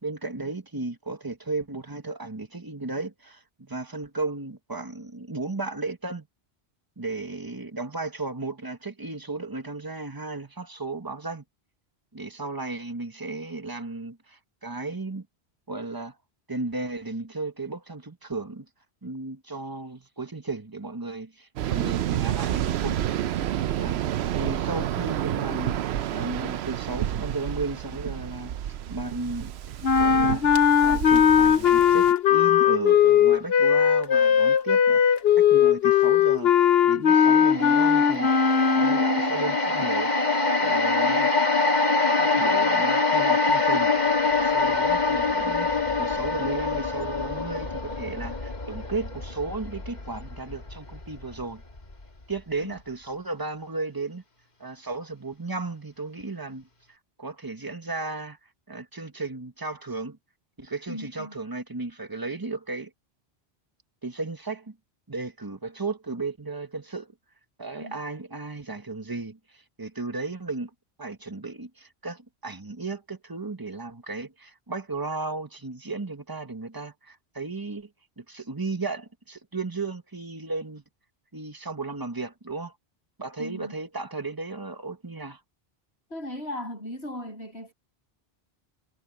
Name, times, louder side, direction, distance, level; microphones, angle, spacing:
voice 1, 0.0-6.3 7.0-11.4 12.1-15.3 15.7-16.1 16.5-18.7 19.0-23.0 23.8-24.0 24.4-25.8 26.1-36.5 36.8-38.3 38.7-40.1 40.6-41.3 42.2-43.9 44.4-45.7 46.0-51.6 52.3-54.2 54.6-58.4 58.7-60.2 60.6-62.9 64.0-64.8 65.1-67.1 67.6-70.7 71.0-77.9 78.2-80.8 81.3-82.7 83.2-85.4, right 3 dB, 20° right, 1.4 m, -34 dB
Waves surf, 21.6-32.1, right 11 dB, 90° right, 0.9 m, -30 dB
sound 1, 29.8-39.4, left 8 dB, 70° left, 1.1 m, -19 dB
sound 2, 37.1-51.4 51.8-51.9, left 3 dB, 45° left, 2.2 m, -25 dB
voice 2, 60.9-61.4 67.8-68.0 83.4-83.7 86.1-87.7, left 1 dB, 90° left, 7.9 m, -37 dB
omnidirectional pair, 1.1 m